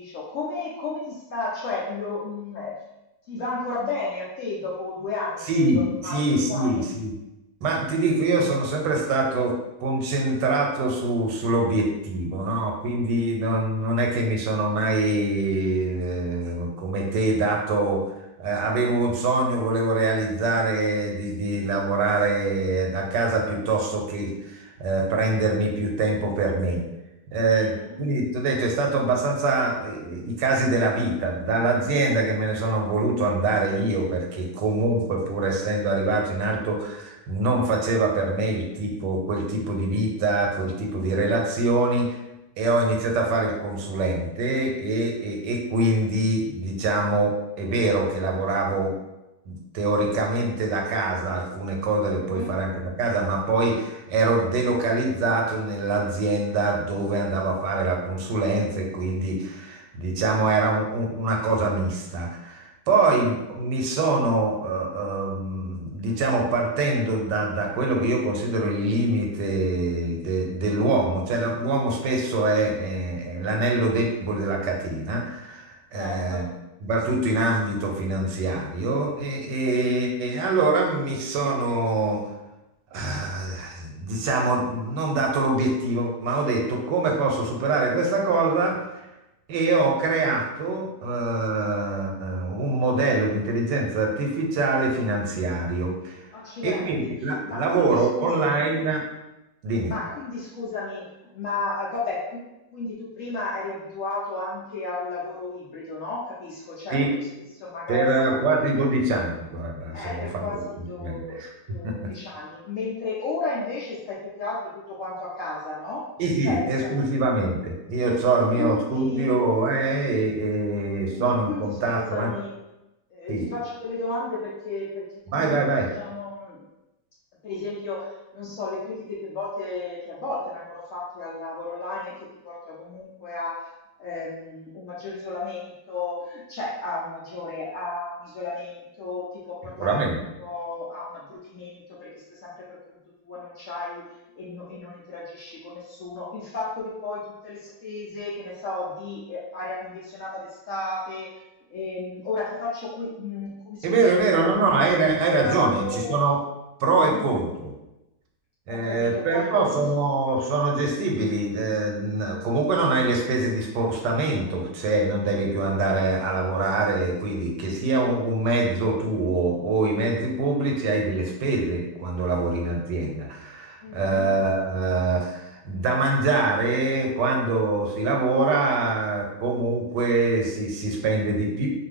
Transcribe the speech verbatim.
Come, come ti sta, cioè lo, mh, ti va ancora bene a te dopo due anni, Sì, credo, sì, immagino sì, quasi. sì. Ma ti dico, io sono sempre stato concentrato su- sull'obiettivo, no? Quindi non, non è che mi sono mai, eh, come te, dato, eh, avevo un sogno, volevo realizzare di, di lavorare da casa piuttosto che, eh, prendermi più tempo per me. Eh, quindi ti ho detto, è stato abbastanza eh, i casi della vita, dall'azienda che me ne sono voluto andare io perché comunque pur essendo arrivato in alto non faceva per me il tipo, quel tipo di vita, quel tipo di relazioni e ho iniziato a fare il consulente e, e- e quindi diciamo è vero che lavoravo teoricamente da casa, alcune cose le puoi fare anche da casa, ma poi ero delocalizzato nell'azienda dove andavo a fare la consulenza e quindi diciamo era un- un- una cosa mista. Poi mi sono, eh, ehm, diciamo, partendo da, da quello che io considero il limite de- dell'uomo, cioè l'uomo spesso è, è l'anello debole della catena, Certo. eh, soprattutto in ambito finanziario, e, e- e allora mi sono, eh, diciamo, non dato l'obiettivo, ma ho detto come posso superare questa cosa e ho creato eh, un modello di intelligenza artificiale finanziario e quindi Accidenti. la- Ma quindi lavoro scusami, online. ma Dimmi. quindi scusami, ma eh, vabbè, qui- quindi tu prima eri abituato anche a un lavoro ibrido, no? Capisco, cioè molto Sì, spesso per magari quasi dodici anni, guarda, eh, sono per fatto il quasi consulente. do- dodici anni, mentre ora invece stai più che altro tutto quanto a casa, no? Sì, Cioè sì, stai... esclusivamente. Io ho il E mio quindi, studio eh, e, e e sono in quindi contatto anche. scusami, eh, ti Sì, faccio delle domande perché, perché vai, vai, comunque vai. diciamo, mh, per esempio, non so, le critiche che, volte, che a volte vengono fatte al lavoro online e che ti porta comunque a ehm, un maggiore isolamento, cioè a un maggiore, a un isolamento, ti può portare anche un Sicuramente. po' a un abbrutimento perché stai sempre per conto tuo e non c'hai e, no- e non interagisci con nessuno. Il fatto che poi tutte le spese, che ne so, di eh, aria condizionata d'estate, ehm, ora ti faccio qui, mh, come si È vero, è dice, vero, no, no, hai, ra- hai ragione, ci proprio... sono pro e contro. Ho Eh, capito, poi però non so. sono, sono gestibili. Eh, n- comunque non hai le spese di spostamento, cioè non devi più andare a lavorare, quindi che sia un, un mezzo tuo o i mezzi pubblici, hai delle spese quando lavori in azienda. Mhm. Eh, da mangiare quando si lavora comunque si, si spende di più.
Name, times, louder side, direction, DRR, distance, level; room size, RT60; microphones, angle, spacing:
voice 1, 0.0-2.8 3.3-6.9 27.5-28.1 52.1-52.6 75.9-76.5 96.3-97.2 97.4-98.7 99.8-102.4 102.7-107.3 107.6-108.9 109.9-111.4 111.7-116.1 116.4-117.0 118.4-119.8 120.3-120.4 121.0-122.5 123.1-125.1 125.3-125.6 126.0-126.6 127.4-133.7 134.0-140.1 140.4-142.8 143.2-144.1 144.4-151.4 151.7-154.7 155.4-156.2 157.0-157.4 158.7-159.9 173.8-174.3, left 3 dB, 70° left, -6 dB, 0.7 m, -33 dB
voice 2, 5.5-7.1 7.6-18.1 18.4-26.8 27.3-42.1 42.6-49.0 49.5-75.6 75.9-76.5 76.8-82.3 82.9-88.8 89.5-96.2 96.6-99.0 99.6-99.9 106.9-107.1 107.9-110.4 111.0-111.5 111.8-112.1 116.2-122.3 123.3-123.4 125.3-125.9 139.8-140.2 153.8-156.4 156.8-157.7 158.7-181.7, right 2 dB, 85° right, 1 dB, 1.2 m, -24 dB
2.5 x 2.5 x 3.3 m, 0.95 s
omnidirectional pair, 1.8 m